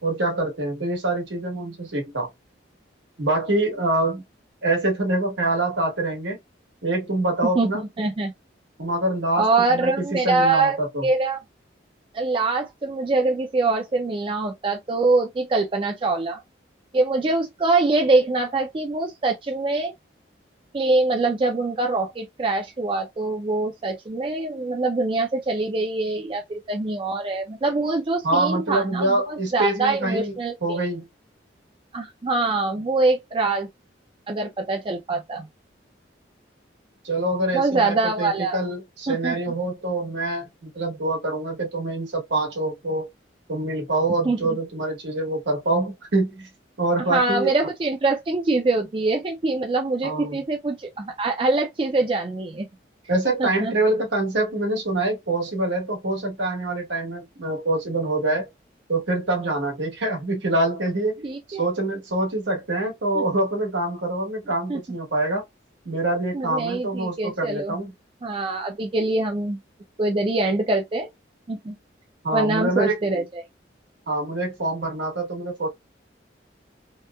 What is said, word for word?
और क्या करते हैं, तो ये सारी चीजें मैं उनसे सीखता हूँ। बाकी अ, ऐसे तो देखो ख्यालात आते रहेंगे। एक तुम बताओ अपना, तुम अगर लास्ट और तुम्हें किसी से मेरा मिलना होता तो। मेरा लास्ट मुझे अगर किसी और से मिलना होता तो होती कल्पना चावला। कि मुझे उसका ये देखना था कि वो सच में, कि मतलब जब उनका रॉकेट क्रैश हुआ तो वो सच में मतलब दुनिया से चली गई है या फिर कहीं और है। मतलब वो जो हाँ सीन था मतलब ना बहुत या स्पेस ज्यादा में कहीं इमोशनल हो सीन। गई। हाँ वो एक राज अगर पता चल पाता, चलो अगर बहुत ऐसी ज्यादा वाला। हाइपोथेटिकल सिनेरियो हो तो मैं मतलब दुआ करूंगा कि तुम्हें इन सब पांचों को तुम मिल पाओ और जो जो तुम्हारी चीजें वो कर पाओ। और हाँ बाकी मेरा कुछ इंटरेस्टिंग चीजें होती है कि मतलब मुझे किसी हाँ, से कुछ अ- अलग चीजें जाननी है। वैसे टाइम ट्रेवल का कंसेप्ट मैंने सुना है पॉसिबल है, तो हो सकता है आने वाले टाइम में पॉसिबल हो जाए, तो फिर तब जाना ठीक है। अभी फिलहाल के लिए ठीक है। सोच सोच ही सकते हैं, तो अपने काम करो, अपने काम कुछ नहीं हो पाएगा। मेरा भी एक काम है नहीं तो मैं ठीक है उसको कर चलो। लेता हूँ। हाँ अभी के लिए हम इसको इधर ही एंड करते हैं। हाँ वरना हम मुझे ना एक सोचते रह जाएंगे। हाँ मुझे एक फॉर्म भरना था तो मुझे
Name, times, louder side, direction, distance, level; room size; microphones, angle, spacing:
voice 1, 0.0-2.3 3.2-4.2 4.6-6.4 6.8-7.8 8.8-11.1 28.2-30.3 30.6-31.1 37.0-43.1 43.5-46.5 46.8-47.5 50.0-50.4 53.1-58.5 58.9-65.4 65.8-67.9 72.2-73.2 74.1-75.7, right 2 dB, 80° right, 1.2 m, -25 dB
voice 2, 8.0-8.3 9.4-11.4 12.1-16.4 16.9-19.9 20.7-30.8 31.9-33.7 34.3-35.5 37.5-38.6 39.1-39.4 44.2-44.4 47.1-52.7 53.4-53.7 61.2-61.7 63.1-63.2 64.7-64.8 66.3-67.7 68.2-69.6 70.0-71.1 71.5-71.7 72.3-73.2, right 3 dB, 30° right, 0.4 m, -24 dB
2.9 x 2.1 x 2.2 m
head